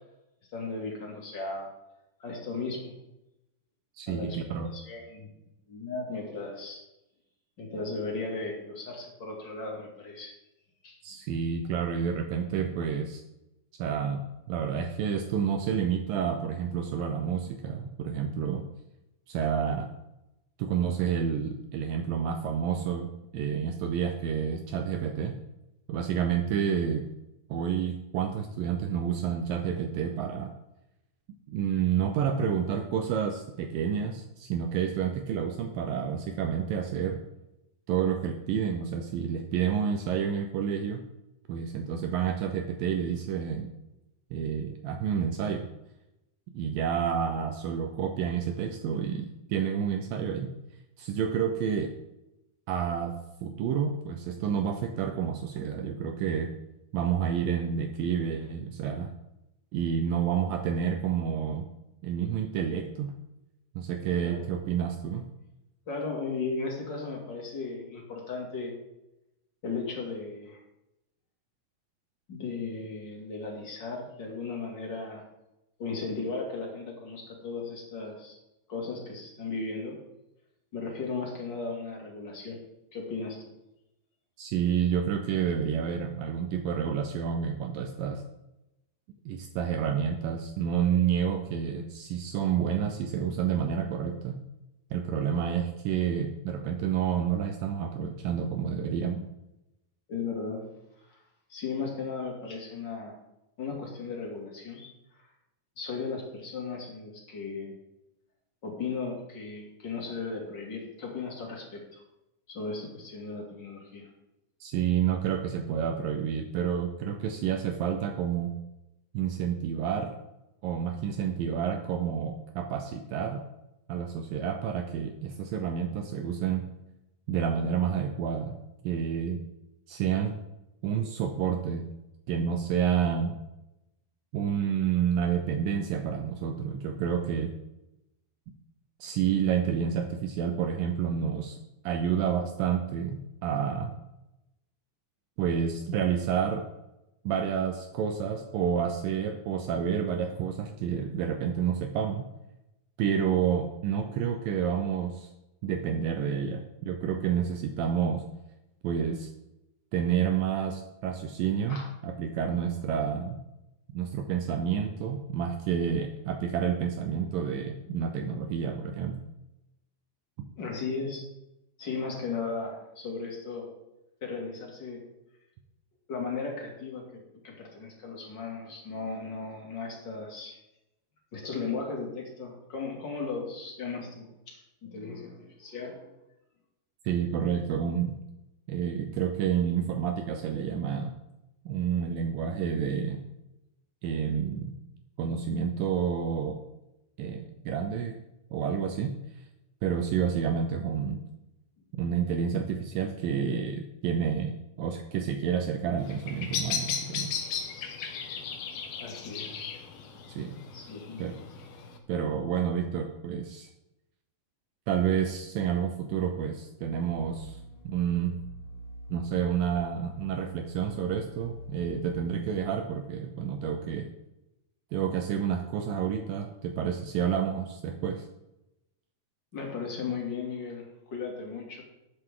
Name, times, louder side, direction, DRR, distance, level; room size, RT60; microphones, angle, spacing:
voice 1, 0.5-1.7 2.2-2.9 4.1-5.3 5.7-6.8 7.6-10.4 10.8-11.0 64.2-64.4 65.9-68.7 69.6-70.6 72.3-75.3 75.8-78.4 78.7-80.0 80.7-82.6 82.9-83.4 100.1-100.7 101.1-101.2 101.5-103.1 103.6-105.2 105.8-107.7 108.6-112.0 112.5-114.1 161.7-161.9 170.6-171.3 171.8-173.7 174.2-175.0 176.1-180.6 181.3-186.1 209.0-209.7 210.7-211.3 229.5-231.8, left 4 dB, 35° left, 0 dB, 2.6 m, -36 dB
voice 2, 4.0-4.7 11.0-13.2 13.8-18.7 19.3-19.9 20.6-25.4 25.9-27.1 27.5-30.5 31.5-37.2 37.9-41.0 41.5-43.7 44.3-45.7 46.5-50.5 51.0-51.9 52.7-53.2 53.4-56.5 56.9-59.1 59.7-61.7 62.0-63.1 63.8-65.3 84.4-88.2 89.3-94.4 94.9-99.2 114.6-118.5 119.1-120.1 120.6-123.4 123.9-126.6 127.3-128.6 128.8-129.4 129.9-130.4 130.8-131.9 132.3-133.4 134.3-137.5 139.0-141.6 141.8-143.9 145.4-146.7 147.2-152.3 153.0-155.3 155.6-158.3 158.8-159.3 159.9-163.4 163.9-169.2 187.0-188.1 188.7-191.2 191.7-193.2 194.0-194.7 195.2-196.6 197.2-198.2 198.5-199.1 199.8-201.2 201.9-207.3 210.3-210.6 211.2-211.3 212.1-213.7 214.9-217.6 217.9-218.3 219.1-224.1 224.9-228.3, right 8 dB, 75° right, 5 dB, 2.4 m, -29 dB
Bird vocalization bird call bird song, 206.0-212.0, left 7 dB, 85° left, 3.1 m, -36 dB
sound 1, 217.0-222.6, equal, 65° left, 2.5 m, -45 dB
12.5 x 9.2 x 3.8 m, 0.91 s
omnidirectional pair, 4.2 m